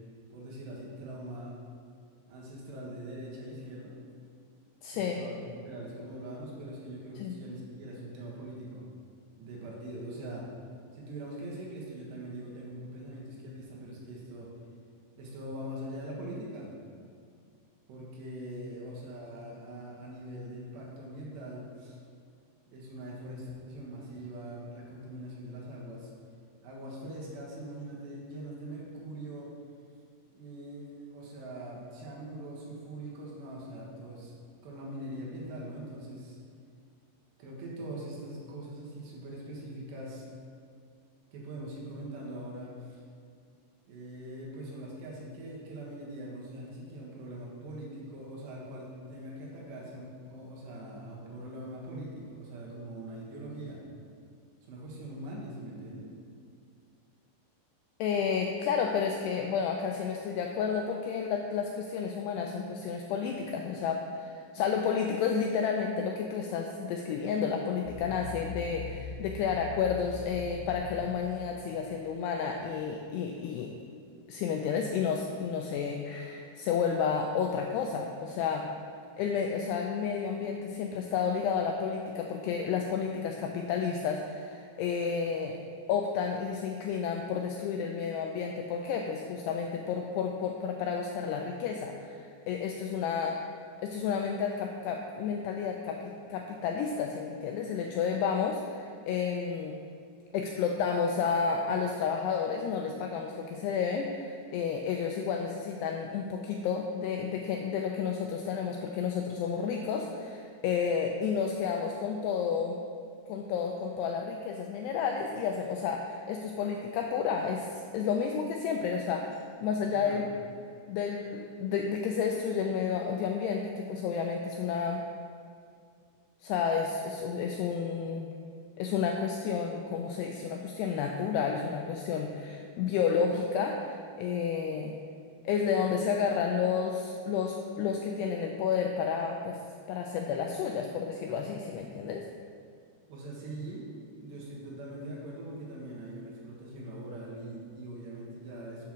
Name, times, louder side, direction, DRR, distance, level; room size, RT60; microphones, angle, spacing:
voice 1, 0.3-1.5 2.3-4.0 4.9-8.8 9.4-10.5 10.9-14.5 15.2-16.7 17.9-22.0 22.7-26.1 26.6-29.5 30.3-34.3 34.6-36.4 37.4-40.3 41.3-43.0 43.9-53.8 54.7-56.1 119.9-120.2 143.1-143.9 144.2-148.9, right 1 dB, 70° right, -4 dB, 3.5 m, -42 dB
voice 2, 4.8-5.2 7.2-7.3 58.0-73.7 74.3-78.7 79.2-85.6 85.9-93.4 93.8-99.7 100.3-112.8 113.3-120.2 120.9-125.0 126.4-128.3 128.8-135.0 135.4-139.6 139.9-142.2, left 6 dB, 85° left, 2 dB, 2.4 m, -31 dB
sound 1, 67.9-72.5, left 4 dB, 65° left, 3.0 m, -42 dB
7.9 x 5.7 x 6.1 m, 2.2 s
omnidirectional pair, 5.3 m